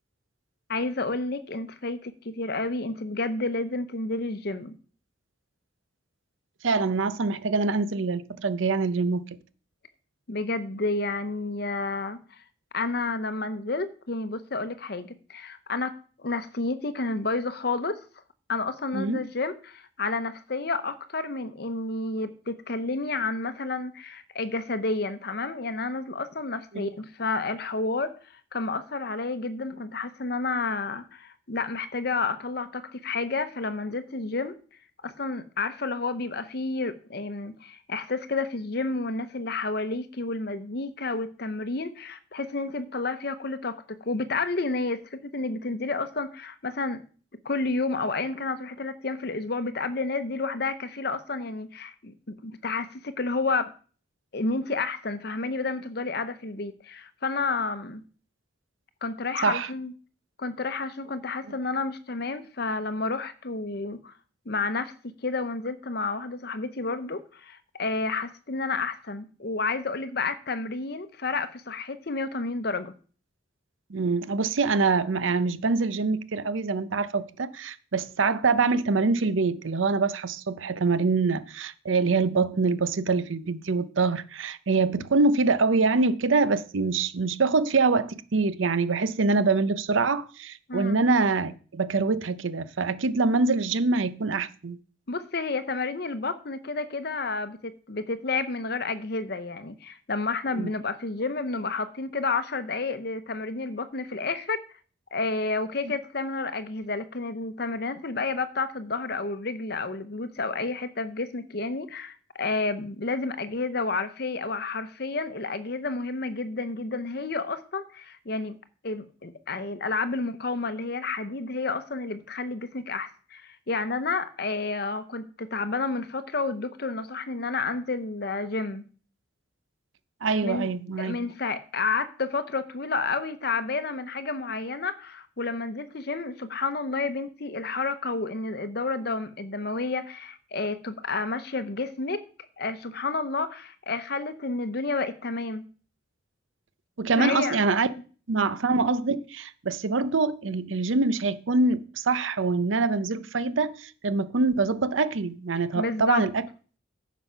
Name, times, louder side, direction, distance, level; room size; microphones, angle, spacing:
voice 1, 0.7-4.8 10.3-12.4 12.7-18.0 18.5-34.6 35.0-47.0 47.4-53.7 54.3-58.0 59.0-59.9 60.4-64.1 64.5-64.9 65.2-72.9 90.7-91.0 95.1-104.6 105.1-118.6 118.8-128.9 130.4-130.7 131.0-142.2 142.6-145.6 147.2-147.6 155.7-156.2, left 3 dB, 55° left, 0.9 m, -30 dB
voice 2, 6.6-9.4 18.9-19.2 26.7-26.8 59.4-59.7 73.9-94.8 100.6-100.7 130.2-131.2 147.0-147.9 148.3-156.4, right 4 dB, 80° right, 0.7 m, -25 dB
9.8 x 6.2 x 5.6 m
head